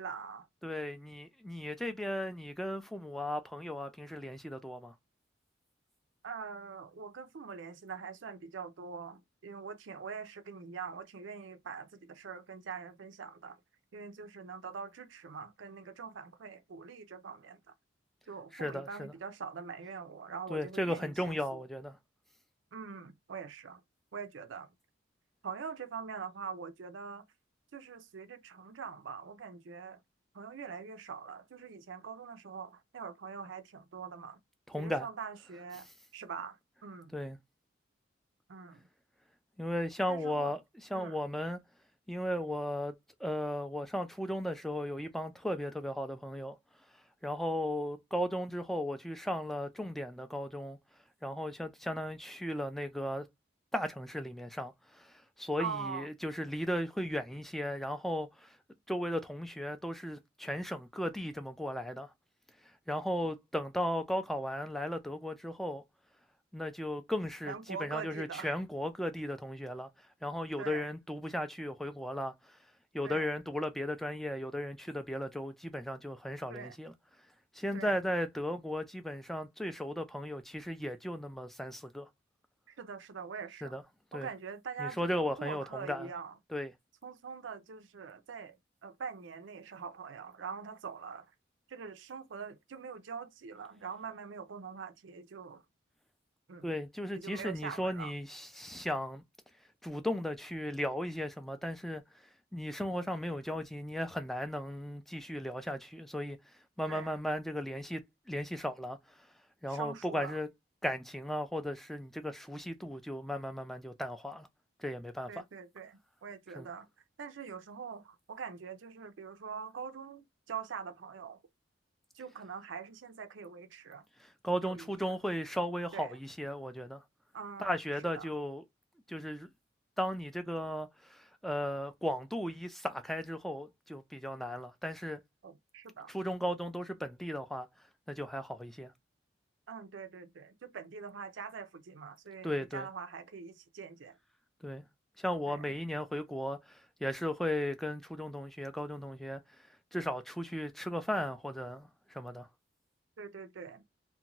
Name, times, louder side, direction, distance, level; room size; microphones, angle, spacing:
voice 1, 0.0-0.5 6.2-13.6 13.9-17.6 18.3-21.6 22.7-23.8 24.1-24.7 25.4-27.2 27.7-30.0 30.3-34.4 34.8-35.9 36.1-37.1 38.5-38.8 40.1-40.6 40.9-41.2 55.6-56.1 67.5-68.5 70.6-70.9 73.0-73.3 76.5-76.8 77.7-78.0 82.7-83.8 84.1-86.4 87.0-88.5 88.8-91.3 91.7-95.6 96.5-96.7 97.1-98.1 106.9-107.1 109.7-110.4 115.3-116.9 117.2-121.4 122.1-124.0 124.6-125.2 125.9-126.2 127.3-127.8 128.1-128.3 135.4-136.1 139.7-144.2 145.5-145.7 153.2-153.8, right 6 dB, 75° right, 0.5 m, -43 dB
voice 2, 0.6-4.9 18.5-19.1 20.5-22.0 34.7-35.1 37.1-37.4 39.6-40.6 40.9-41.6 42.1-42.9 43.2-46.6 47.2-50.8 51.2-53.3 53.7-58.6 58.9-62.1 62.9-65.8 66.5-69.9 70.2-72.6 72.9-76.9 77.5-82.1 83.6-83.8 84.1-84.3 84.8-86.1 86.5-86.7 96.6-99.2 99.8-102.0 102.5-106.4 106.8-108.0 108.3-109.3 109.6-110.5 110.8-114.5 114.8-115.3 116.6-116.7 124.2-127.0 127.6-128.6 129.1-129.5 130.0-135.2 136.1-137.7 138.1-138.9 142.4-142.9 144.6-144.8 145.2-149.4 149.9-152.5, equal, ahead, 0.3 m, -36 dB
2.5 x 2.2 x 2.9 m
head